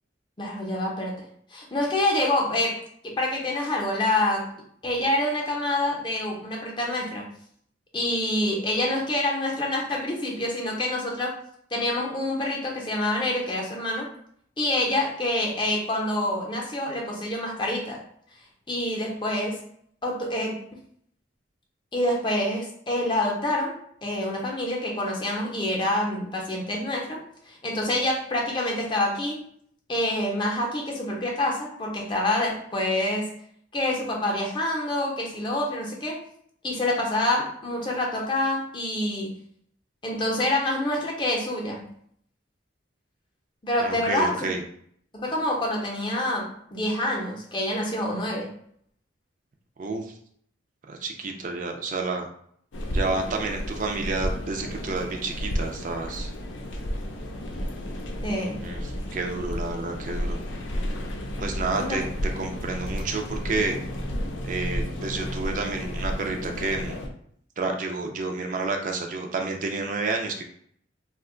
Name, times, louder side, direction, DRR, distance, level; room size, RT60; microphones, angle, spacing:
voice 1, 0.4-1.3 1.5-4.5 4.8-7.3 7.9-11.4 11.7-14.1 14.6-18.0 18.7-19.6 20.0-20.7 21.9-29.4 29.9-33.3 33.7-36.2 36.6-39.4 40.0-41.8 43.6-44.3 45.1-48.5 58.2-58.6 61.8-62.0, left 1 dB, 25° left, -1 dB, 0.6 m, -27 dB
voice 2, 43.8-44.6 49.8-50.1 50.9-52.3 52.9-56.3 58.6-60.4 61.4-62.1 62.3-63.8 64.4-67.0 67.6-70.5, right 3 dB, 40° right, 3 dB, 0.4 m, -30 dB
sound 1, 52.7-67.1, equal, 80° left, 0.5 m, -32 dB
2.7 x 2.2 x 3.7 m, 0.65 s
head